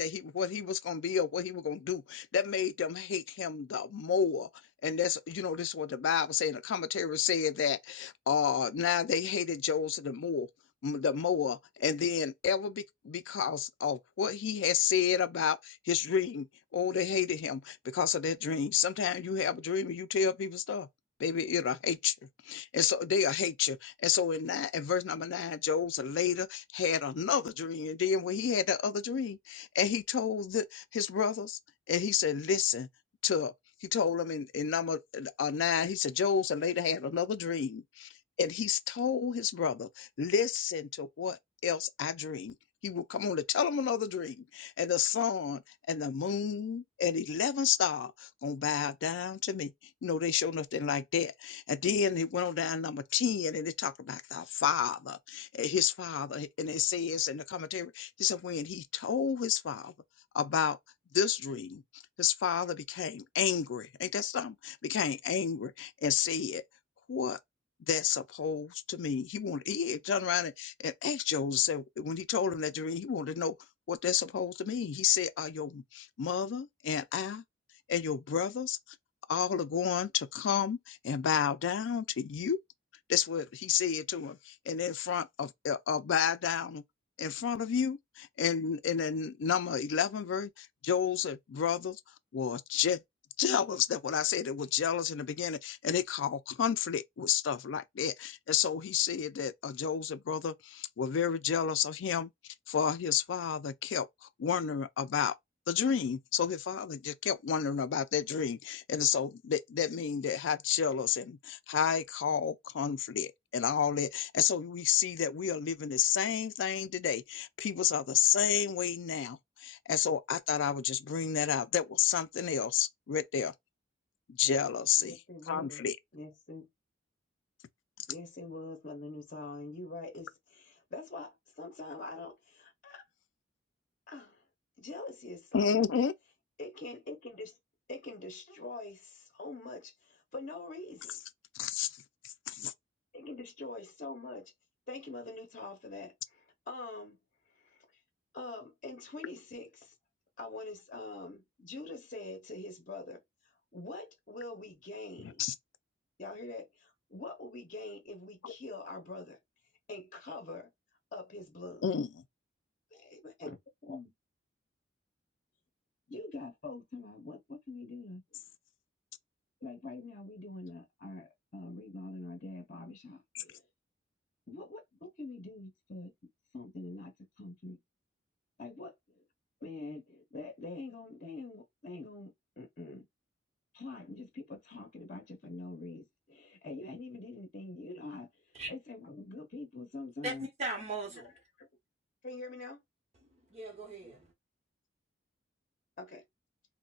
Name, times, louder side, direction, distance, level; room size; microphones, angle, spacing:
voice 1, 0.0-4.5 4.8-10.5 10.8-16.5 16.7-20.9 21.2-22.1 22.5-31.6 31.9-32.9 33.2-33.5 33.8-38.1 38.4-42.6 42.8-45.6 45.9-49.7 50.0-59.9 60.3-60.8 61.1-61.8 62.2-66.6 67.1-67.4 67.9-73.5 73.9-77.4 77.9-78.8 79.3-82.6 83.1-86.8 87.2-92.0 92.3-93.0 93.4-102.3 102.7-104.1 104.4-105.3 105.7-123.5 124.4-125.2 125.5-126.0 135.5-136.1 141.6-141.9 142.5-142.7 155.4-155.5 158.4-158.5 161.8-162.1, left 7 dB, 80° left, 0.4 m, -31 dB
voice 2, 125.0-125.8 126.1-126.7 128.1-133.0 134.1-134.4 134.8-135.8 136.6-137.5 137.9-141.2 143.1-144.5 144.9-147.2 147.6-147.8 148.3-149.9 150.4-153.2 153.7-155.5 156.2-159.4 159.9-160.7 161.1-161.9 162.9-163.6 163.8-164.1 166.1-168.2 169.6-173.6 174.5-176.1 176.5-177.1 177.4-177.8 178.6-179.2 179.6-183.1 183.7-188.3 188.7-190.5 191.6-191.7 192.2-192.8 196.0-196.2, left 2 dB, 45° left, 0.8 m, -44 dB
voice 3, 190.2-191.3 193.5-194.3, right 2 dB, 35° right, 0.9 m, -38 dB
3.7 x 2.1 x 2.3 m
head